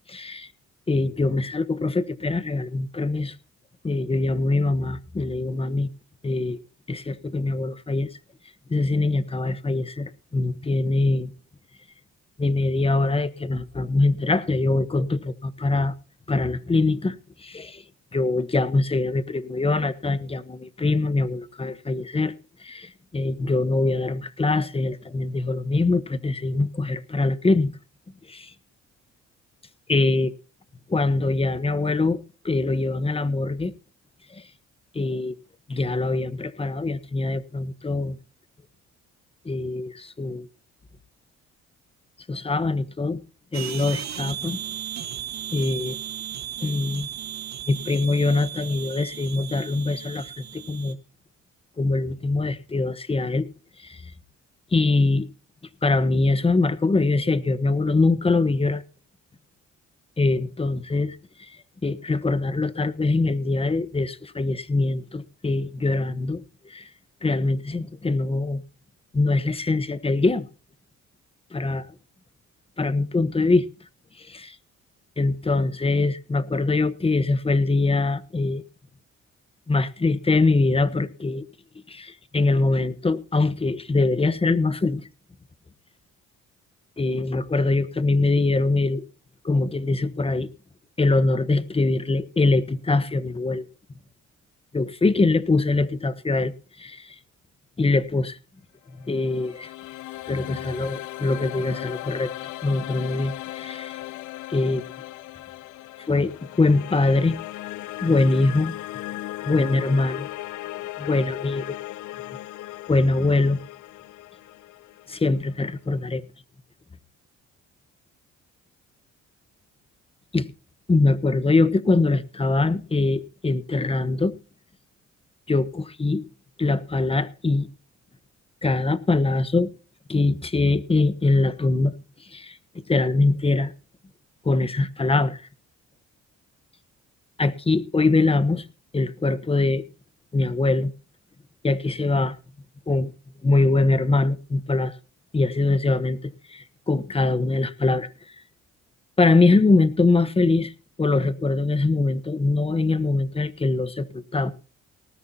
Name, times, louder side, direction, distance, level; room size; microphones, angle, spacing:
voice 1, 0.1-0.5 0.9-3.3 3.8-5.9 6.2-6.6 6.9-8.1 8.7-11.3 12.4-15.9 16.3-17.8 18.1-22.3 22.6-27.8 28.3-28.5 29.9-30.3 30.9-33.7 34.3-34.4 34.9-35.4 35.7-38.2 39.4-40.5 42.3-43.2 43.5-44.6 45.5-45.9 46.6-47.1 47.7-51.0 51.8-53.5 53.8-54.1 54.7-55.3 55.8-58.8 60.2-61.5 61.8-66.9 67.2-68.6 69.1-70.5 71.5-71.8 72.8-73.6 74.2-74.6 75.2-78.6 79.7-81.5 81.9-85.1 87.0-89.0 89.4-90.5 91.0-93.7 94.7-97.1 97.8-98.4 99.0-99.7 100.3-102.3 102.6-104.0 104.5-104.8 106.1-107.4 108.0-108.7 109.4-110.3 111.0-111.8 112.9-113.6 115.1-116.3 120.3-120.4 120.9-124.3 125.5-126.2 126.6-127.7 128.6-129.7 130.1-131.9 132.2-133.7 134.4-135.5 137.4-138.7 138.9-139.8 140.3-140.9 141.6-142.4 142.9-143.1 143.4-144.9 145.3-148.1 149.2-150.7 151.0-154.5, left 3 dB, 20° left, 1.0 m, -23 dB
sound 1, 43.5-50.9, right 10 dB, 60° right, 1.5 m, -35 dB
sound 2, 98.9-116.0, left 17 dB, 75° left, 0.6 m, -37 dB
18.5 x 14.0 x 2.8 m
cardioid pair, 90°, 30 cm